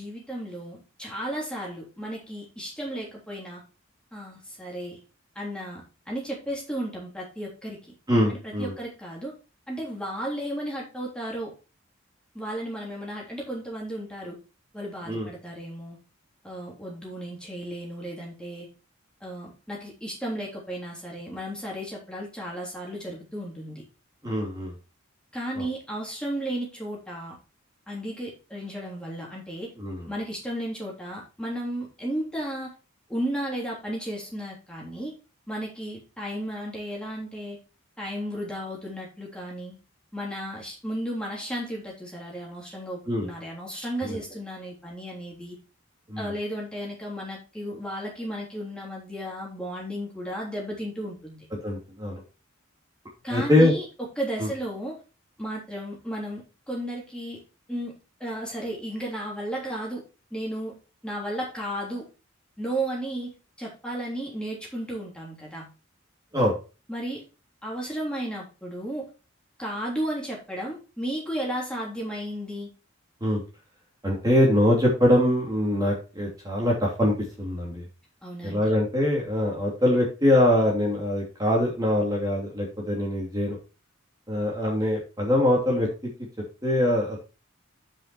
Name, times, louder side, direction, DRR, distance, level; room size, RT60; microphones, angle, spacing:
voice 1, 0.0-3.6 4.1-5.0 5.3-7.9 8.3-9.3 9.7-11.5 12.3-14.4 14.7-16.0 16.4-18.7 19.2-23.8 25.3-27.4 27.9-29.7 30.1-32.7 33.1-35.1 35.5-37.6 38.0-39.8 40.1-45.6 46.2-51.5 53.2-53.8 54.2-55.0 55.4-57.4 57.7-60.0 60.3-60.7 61.0-62.1 62.6-63.3 63.6-65.7 66.9-67.2 67.6-69.1 69.6-72.7 78.2-78.7, right 1 dB, 5° left, -4 dB, 3.4 m, -34 dB
voice 2, 8.1-8.7 15.1-15.3 24.2-24.7 25.6-25.7 29.8-30.0 43.1-43.3 44.0-44.2 46.1-46.3 51.6-52.2 53.3-53.7 54.4-54.5 66.3-66.6 73.2-73.4 74.0-77.8 78.4-83.6 84.3-85.9 86.6-87.2, left 1 dB, 20° right, -3 dB, 2.9 m, -23 dB
9.8 x 5.9 x 4.4 m, 0.32 s
head